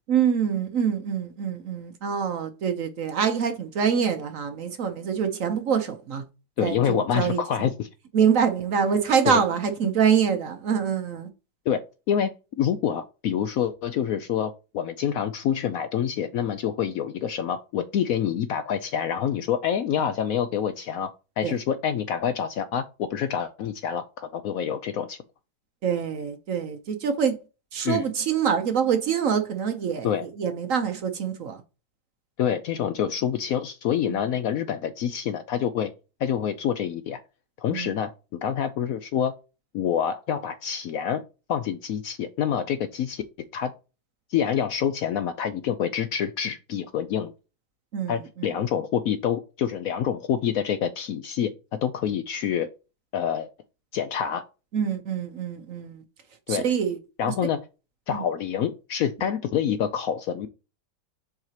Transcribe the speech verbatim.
嗯嗯嗯嗯嗯，哦，对对对，阿姨还挺专业的哈，没错没错，就是钱不过手嘛，对，在这个因为我妈是交易之前，会计。明白明白，我猜到对。了，还挺专业的，嗯嗯对，因为如果比如说，就是说我们经常出去买东西，那么就会有一个什么，我递给你一百块钱，然后你说，哎，你好像没有给我钱啊，还是对。说，哎，你赶快找钱啊，我不是找你钱了，可能会会有这种情况。对对，就就会说不嗯，清嘛，而且包括金额可能也也对也没办法说清楚。对，这种就说不清，所以呢，那个日本的机器呢，它就会它就会做这一点。同时呢，你刚才不是说我要把钱放进机器，那么这个机器它既然要收钱，那么它一定会支持纸币和硬币，它嗯嗯两种货币都就是两种货币的这个体系，它都可以去呃检查。嗯嗯嗯嗯，所对，以所以然后呢，找零是单独的一个口子，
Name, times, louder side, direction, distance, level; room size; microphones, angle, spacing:
voice 1, 0.1-6.3 6.6-7.4 8.1-11.3 21.4-21.5 25.8-27.4 27.7-31.6 34.1-34.2 37.7-37.9 47.9-48.5 54.7-56.0 56.5-57.0 58.1-58.2, right 7 dB, 60° right, 1.0 m, -25 dB
voice 2, 6.6-7.9 9.3-9.4 11.7-21.1 21.4-25.2 27.8-28.0 30.0-30.3 32.4-35.9 36.2-37.2 37.6-38.1 38.4-39.3 39.7-41.2 41.5-43.2 43.5-43.7 44.3-47.3 48.1-51.5 51.8-52.7 53.1-53.5 53.9-54.4 56.5-56.6 57.2-57.6 58.1-60.5, left 8 dB, 70° left, 0.8 m, -27 dB
7.5 x 4.8 x 2.8 m
omnidirectional pair, 1.8 m